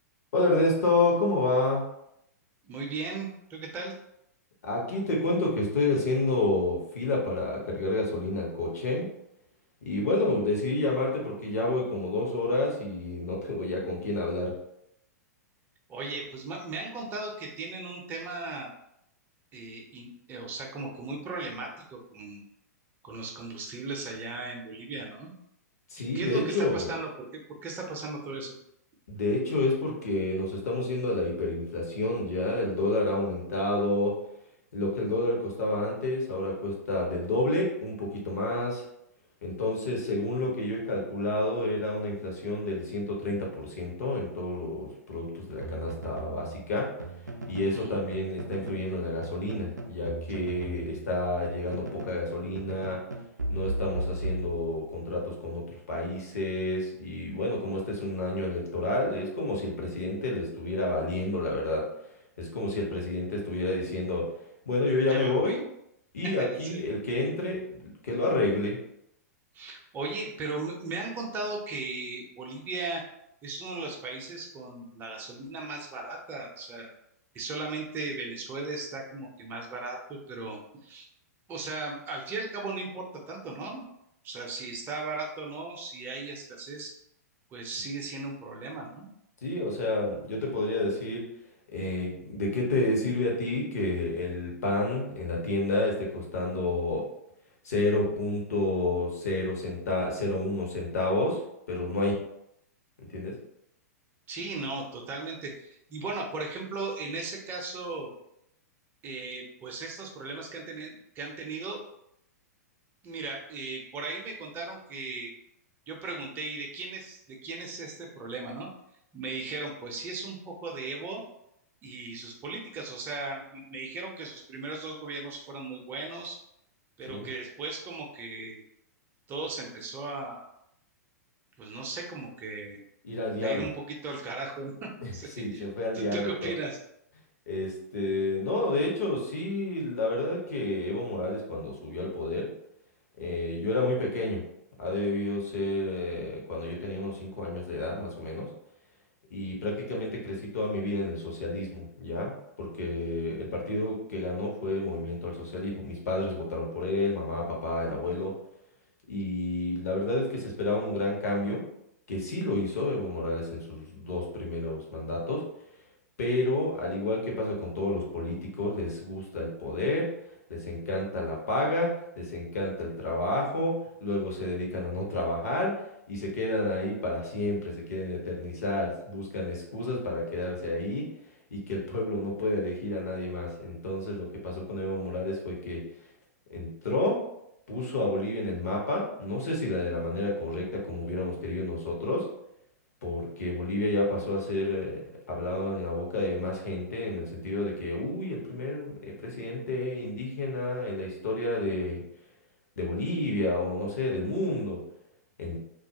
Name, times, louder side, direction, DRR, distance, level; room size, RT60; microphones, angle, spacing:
voice 1, 0.3-1.8 4.6-9.1 9.8-14.5 25.9-26.9 29.1-34.2 34.7-38.8 39.4-46.9 47.5-53.0 53.5-61.8 62.4-64.3 64.7-65.6 66.1-67.6 68.0-68.8 89.4-91.2 91.7-97.0 97.6-101.4 101.7-102.2 103.1-103.3 127.1-127.3 133.0-133.7 135.0-136.5 137.5-142.5 143.2-144.4 144.8-148.5 149.3-158.3 159.1-161.6 162.1-165.4 166.2-170.1 170.5-181.1 181.5-185.8 186.5-187.2 187.7-192.3 193.0-195.0 195.3-202.0 202.8-204.8 205.4-205.6, left 2 dB, 65° left, -2 dB, 0.9 m, -30 dB
voice 2, 2.6-3.9 15.9-18.7 19.5-22.4 23.0-25.3 26.0-28.5 47.7-48.0 65.1-65.6 66.2-66.8 69.5-73.0 73.4-76.9 77.3-81.1 81.5-83.8 84.2-86.9 87.5-89.1 104.3-108.1 109.0-111.8 113.0-115.3 115.9-118.7 119.1-121.2 121.8-126.4 127.0-128.6 129.3-130.4 131.6-132.8 133.4-135.6 135.9-136.8, right 3 dB, 25° right, 0 dB, 0.6 m, -37 dB
sound 1, 45.6-47.8 48.1-48.9 49.2-52.2 52.6-55.0, right 1 dB, 90° right, 0.4 m, -36 dB
2.3 x 2.1 x 2.8 m, 0.79 s
figure-of-eight pair, 105°, 9 cm